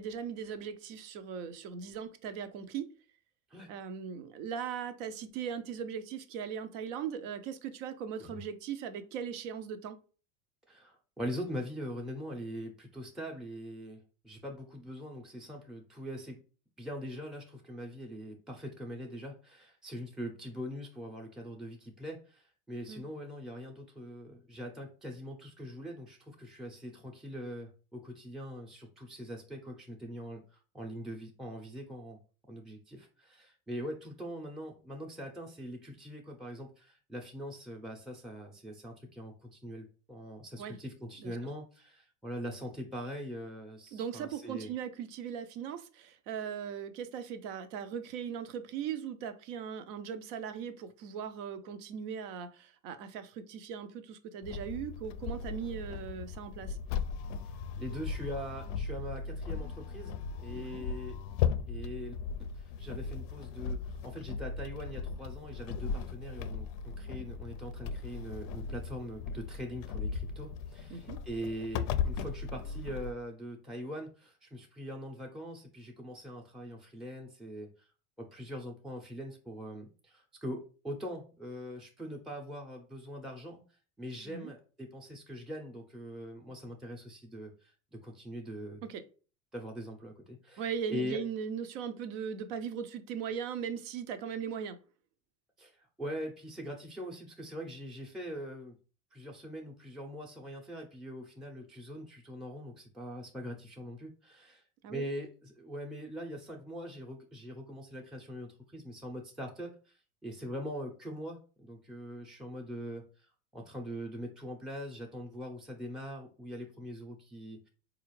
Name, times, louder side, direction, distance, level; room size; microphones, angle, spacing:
voice 1, 0.0-2.9 3.7-10.0 22.9-23.0 40.6-40.8 41.2-41.4 43.9-56.8 60.6-60.8 70.9-71.2 84.2-84.5 88.8-89.0 90.6-94.8 104.8-105.0, right 7 dB, 65° right, 0.6 m, -39 dB
voice 2, 10.7-16.4 16.8-32.2 32.5-44.7 57.4-61.2 61.7-62.1 62.5-77.9 78.2-83.6 84.0-88.8 89.5-91.2 95.6-98.7 99.1-117.7, equal, ahead, 0.6 m, -42 dB
sound 1, 54.4-73.1, left 6 dB, 55° left, 0.4 m, -37 dB
4.0 x 2.5 x 3.1 m
hypercardioid pair, 90°, 40 cm